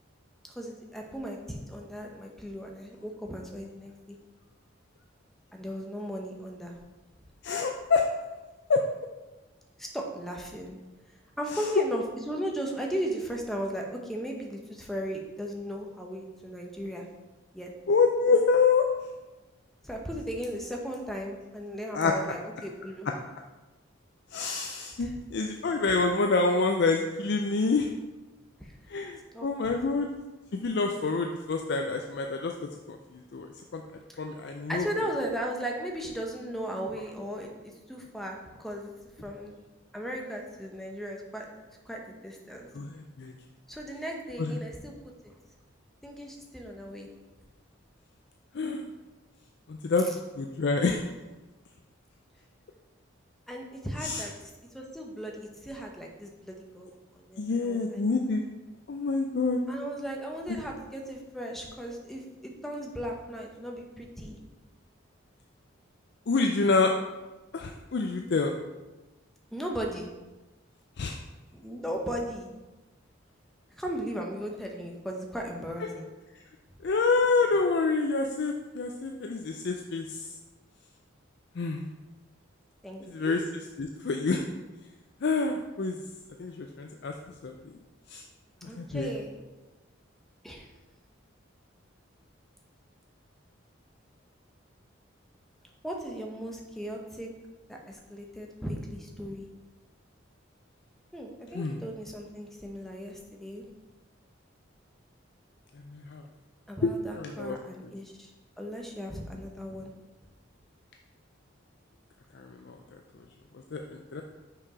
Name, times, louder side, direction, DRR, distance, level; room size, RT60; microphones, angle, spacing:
voice 1, 0.4-4.2 5.5-6.8 9.8-10.8 11.4-17.1 17.5-17.7 19.8-23.1 25.0-25.1 28.6-28.7 29.3-29.8 34.1-34.2 34.7-38.9 39.2-39.5 39.9-41.5 41.9-42.7 43.7-45.4 46.0-47.1 50.0-50.2 53.5-58.0 59.7-64.4 69.5-70.1 71.5-72.5 73.8-76.1 82.8-83.4 88.6-89.3 90.4-90.7 95.8-97.3 97.7-99.5 101.1-103.6 106.7-108.3 108.6-109.9, equal, ahead, 0 dB, 0.8 m, -37 dB
voice 2, 7.4-8.0 8.7-8.8 17.9-18.9 21.9-22.1 24.3-27.9 28.9-30.1 30.6-32.5 32.9-33.8 34.2-34.9 42.8-43.3 44.4-44.5 48.5-48.8 49.7-50.1 50.4-51.0 54.0-54.2 57.4-58.4 58.9-59.6 66.3-66.9 67.5-68.5 71.0-71.2 76.8-80.3 81.6-81.9 83.1-83.4 83.8-84.4 85.2-86.0 86.4-87.1 87.4-87.7 88.1-88.2 88.8-89.1 101.5-101.8 105.9-106.2 106.8-107.6 112.3-112.8 113.7-114.2, left 4 dB, 55° left, 3 dB, 0.4 m, -27 dB
6.0 x 4.8 x 4.8 m, 1.1 s
head